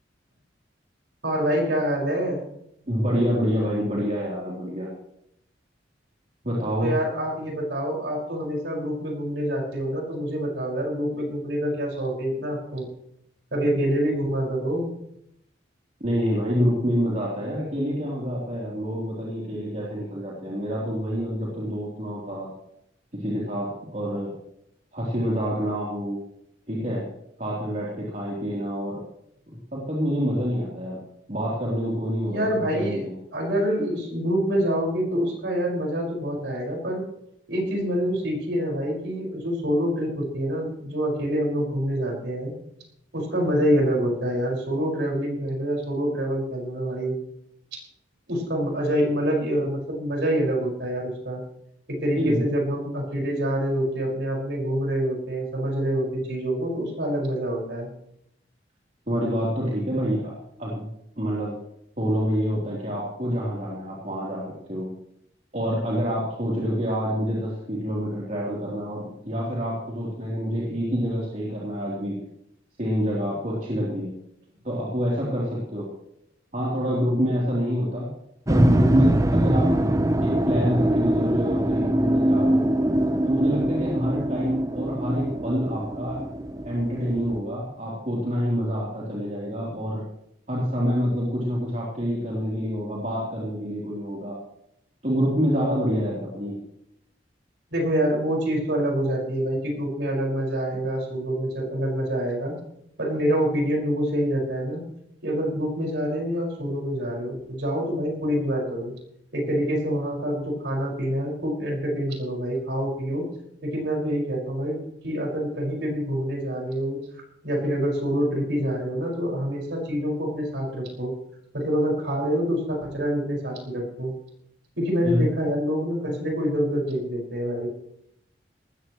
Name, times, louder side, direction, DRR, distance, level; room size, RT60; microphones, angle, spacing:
voice 1, 1.2-2.4 6.8-12.9 13.5-14.9 32.3-33.0 33.3-37.0 37.5-42.5 43.1-47.1 48.3-51.4 51.9-57.9 97.7-102.5 103.0-104.8 105.2-108.9 109.3-113.3 113.6-117.0 117.4-121.1 121.5-124.1 124.8-127.7, equal, 80° right, -1 dB, 5.5 m, -26 dB
voice 2, 2.9-4.9 6.4-6.9 16.0-22.5 23.1-24.4 24.9-26.2 26.7-27.1 27.4-29.0 29.7-31.0 31.3-33.1 52.2-52.4 59.1-60.8 61.2-61.5 62.0-64.9 65.5-72.2 72.8-74.1 74.6-75.9 76.5-78.1 78.5-79.8 80.2-82.7 83.2-86.2 86.6-90.1 90.5-94.4 95.0-96.6 125.0-125.2, equal, 40° right, -6 dB, 3.5 m, -27 dB
sound 1, 78.5-87.4, right 1 dB, 20° right, 0.7 m, -23 dB
19.0 x 15.0 x 3.2 m, 0.76 s
head